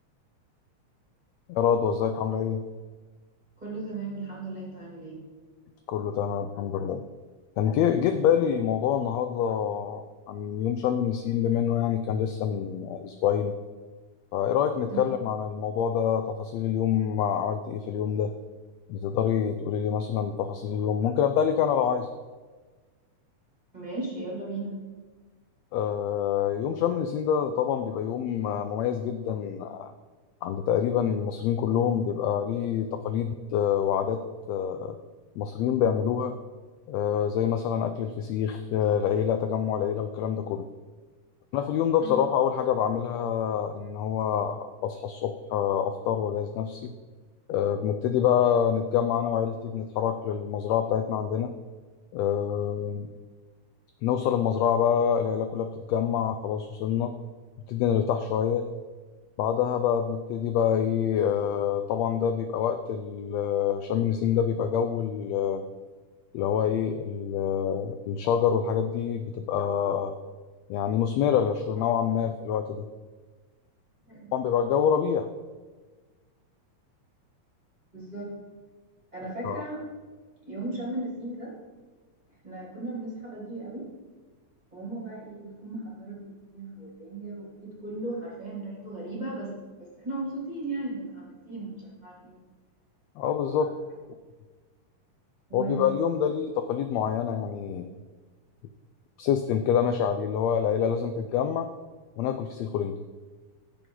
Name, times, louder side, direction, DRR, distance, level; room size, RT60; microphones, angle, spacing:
voice 1, 1.5-2.7 5.9-7.0 7.6-13.5 14.3-18.3 18.9-22.1 25.7-29.9 30.4-34.2 34.5-35.0 35.4-36.3 36.9-40.6 41.5-46.9 47.5-51.5 52.1-53.1 54.0-57.1 57.7-58.6 59.4-65.6 66.3-70.1 70.7-72.9 74.3-75.3 79.4-79.6 93.2-93.7 95.5-97.9 99.2-101.7 102.2-103.0, left 8 dB, 80° left, 8 dB, 1.6 m, -26 dB
voice 2, 3.6-5.2 14.9-15.0 23.7-24.8 42.0-42.2 74.0-74.3 77.9-78.3 79.1-79.8 80.5-81.5 82.4-83.9 84.7-89.5 89.8-92.4 93.6-93.7 95.5-96.0, right 2 dB, 15° right, -6 dB, 2.7 m, -36 dB
15.5 x 5.2 x 3.8 m, 1.3 s
omnidirectional pair, 3.4 m